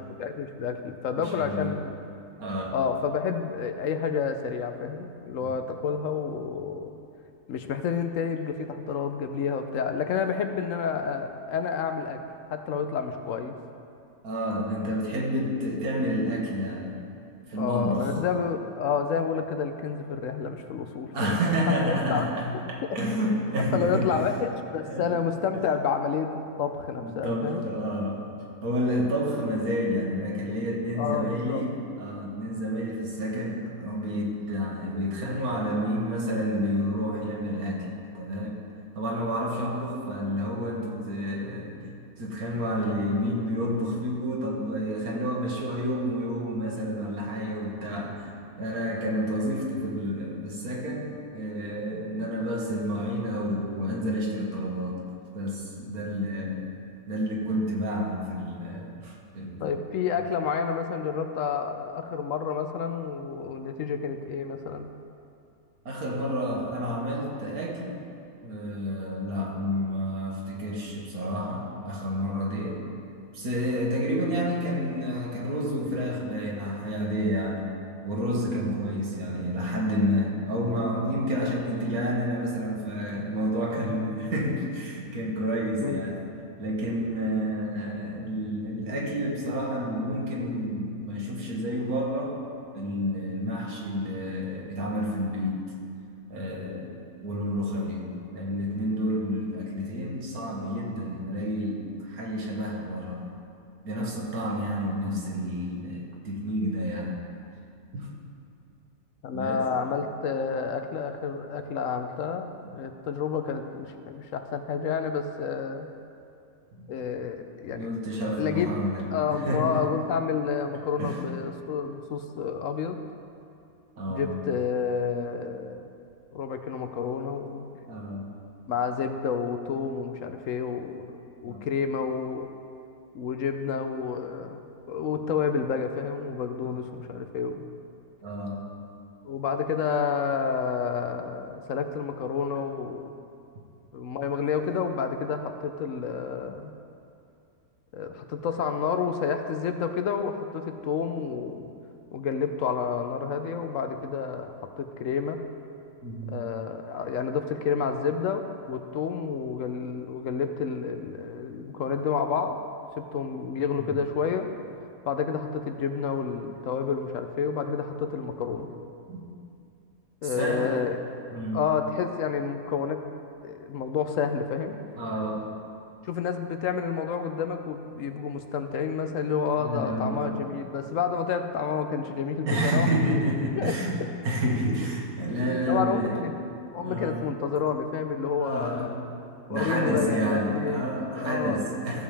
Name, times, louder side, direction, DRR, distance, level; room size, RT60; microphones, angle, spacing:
voice 1, 0.2-2.0 2.7-6.9 7.5-12.2 12.5-13.6 17.6-21.4 21.9-22.3 22.5-23.0 23.7-27.7 31.0-31.6 59.6-64.9 85.8-86.0 109.2-115.9 116.9-117.9 118.4-118.7 119.1-123.0 124.0-125.9 126.3-127.7 128.7-131.0 131.4-132.5 133.1-134.6 134.9-137.6 139.2-143.2 143.9-146.7 147.9-151.7 152.1-155.4 156.3-162.6 163.0-164.5 165.1-168.7 170.2-171.0 171.5-173.0 173.4-174.8 176.0-182.9 183.6-183.7 185.7-186.3 186.7-189.1 189.5-190.9 191.2-191.6, left 6 dB, 70° left, 7 dB, 0.9 m, -29 dB
voice 2, 1.2-1.8 2.4-2.8 5.4-5.5 14.2-17.0 17.5-18.1 21.1-24.2 24.8-25.1 27.0-28.3 28.6-31.7 32.0-38.6 39.0-41.8 42.2-48.3 48.6-55.0 55.3-56.6 57.1-59.7 65.9-68.0 68.4-72.8 73.3-77.7 78.0-86.2 86.6-92.4 92.7-95.6 96.3-96.9 97.2-98.1 98.3-103.3 103.8-107.2 107.9-108.1 109.3-109.6 112.6-112.8 116.7-116.9 117.7-119.8 121.0-121.2 124.0-124.4 127.9-128.3 131.5-131.6 136.6-136.9 138.2-138.6 156.0-156.4 163.8-164.0 169.1-169.2 170.2-170.8 171.3-171.6 175.0-175.5 179.6-180.5 182.5-184.0 184.2-186.1 186.8-187.3 188.4-189.0 189.5-192.0, equal, 85° right, -1 dB, 1.9 m, -29 dB
15.0 x 7.1 x 3.4 m, 2.5 s
omnidirectional pair, 1.5 m